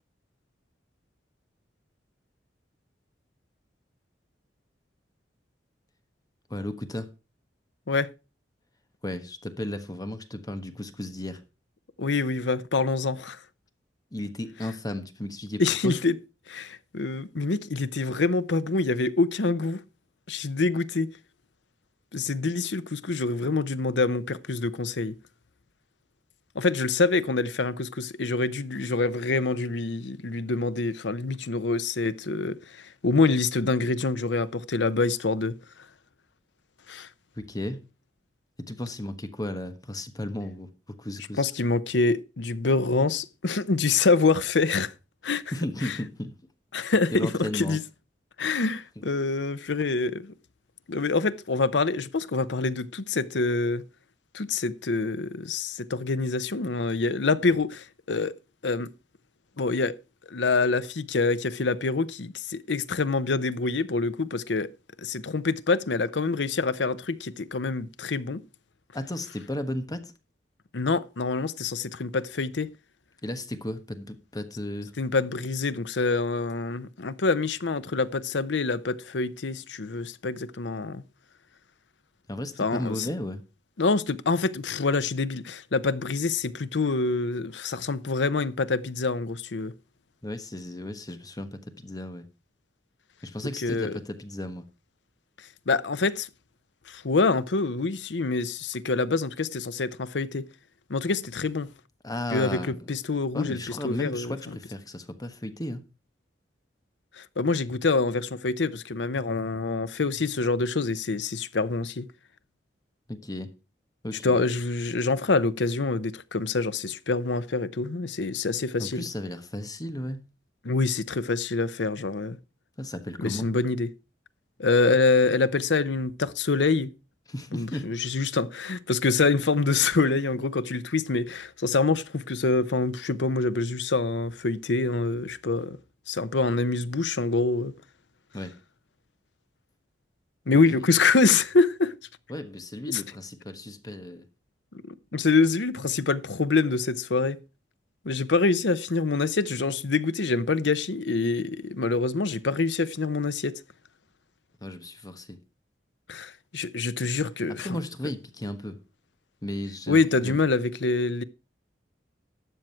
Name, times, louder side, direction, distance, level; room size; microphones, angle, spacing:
voice 1, 6.5-7.1 9.0-11.4 14.1-15.9 37.4-37.8 38.6-41.5 45.5-46.3 47.1-47.8 68.9-70.1 73.2-74.9 82.3-83.4 90.2-92.3 93.2-94.6 102.0-102.8 103.3-105.8 113.1-113.5 114.0-114.4 118.8-120.2 122.8-123.5 127.3-127.9 138.3-138.5 140.8-140.9 142.3-144.3 154.6-155.4 157.6-158.8 159.4-160.4, left 1 dB, 20° left, 1.3 m, -34 dB
voice 2, 12.0-13.4 15.6-16.2 16.5-19.8 20.3-21.1 22.1-25.2 26.5-35.6 36.9-37.1 41.4-44.9 45.2-45.4 45.8-45.9 46.7-47.8 48.4-50.3 50.9-53.8 54.3-58.3 58.6-58.9 59.6-60.0 60.3-64.7 65.0-68.4 70.7-72.7 75.0-81.0 82.6-83.1 83.8-89.7 93.6-94.0 95.7-96.3 96.9-100.5 100.9-101.7 102.3-104.4 107.2-112.1 114.2-119.1 120.6-122.4 123.2-123.9 124.6-126.9 127.5-135.8 136.1-137.7 140.5-141.9 142.9-143.0 145.1-147.4 148.0-153.6 156.1-157.7 159.9-161.2, left 3 dB, 80° left, 0.8 m, -26 dB
12.5 x 7.7 x 4.5 m
head